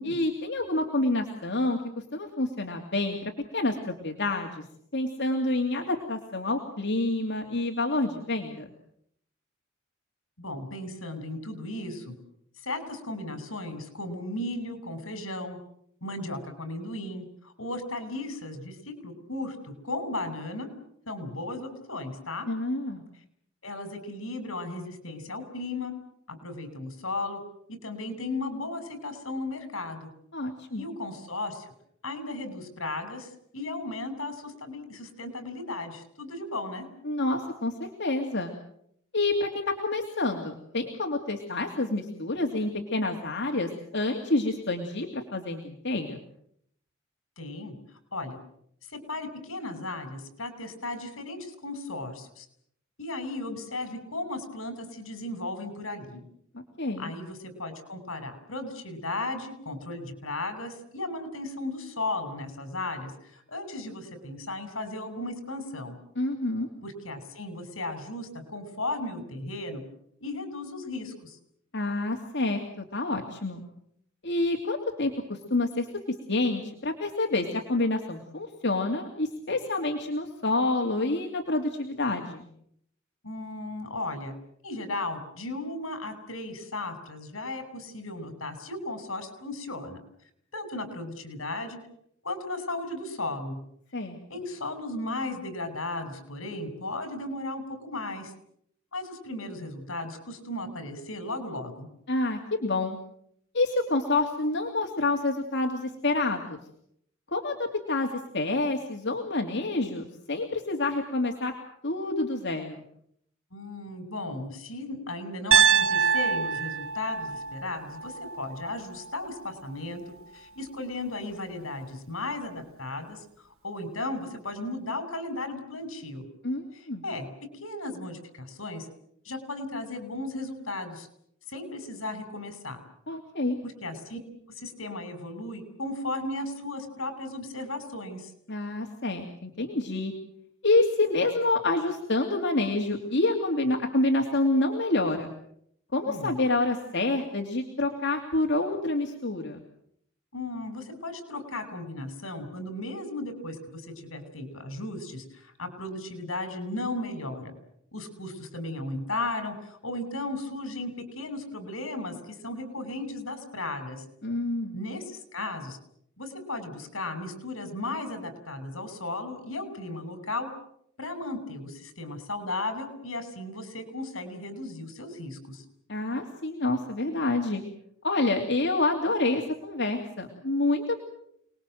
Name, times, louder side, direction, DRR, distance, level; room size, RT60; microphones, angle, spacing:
voice 1, 0.0-1.8 2.1-4.6 4.9-8.7 22.5-23.0 30.3-30.9 37.1-38.5 39.1-46.2 56.8-57.1 66.2-66.7 71.7-73.6 74.2-75.9 76.3-82.5 93.9-94.2 102.1-103.0 103.5-106.6 107.3-111.5 111.8-112.8 126.4-127.0 133.1-133.6 138.5-140.1 140.6-145.3 145.9-149.6 164.2-164.8 175.9-177.6 178.0-181.0, left 2 dB, 60° left, 2 dB, 2.7 m, -28 dB
voice 2, 10.4-12.1 12.6-15.6 16.0-20.7 21.1-22.5 23.6-25.9 26.3-27.4 27.7-30.1 30.7-31.6 32.0-36.9 47.4-47.7 48.1-48.4 48.9-52.5 53.0-56.2 57.0-65.9 66.8-69.8 70.2-71.4 83.2-84.3 84.6-90.0 90.5-91.8 92.2-93.6 94.3-98.3 98.9-101.9 113.5-120.0 120.3-123.2 123.6-126.3 126.7-127.3 127.5-128.9 129.2-131.1 131.5-132.8 133.6-134.2 134.5-138.3 146.0-146.4 150.3-157.5 157.9-164.0 164.7-165.8 166.2-170.5 171.0-175.6, left 2 dB, 80° left, 11 dB, 6.1 m, -35 dB
Piano, 115.5-119.6, right 7 dB, 75° right, 1.2 m, -25 dB
29.5 x 21.0 x 7.8 m, 0.71 s
head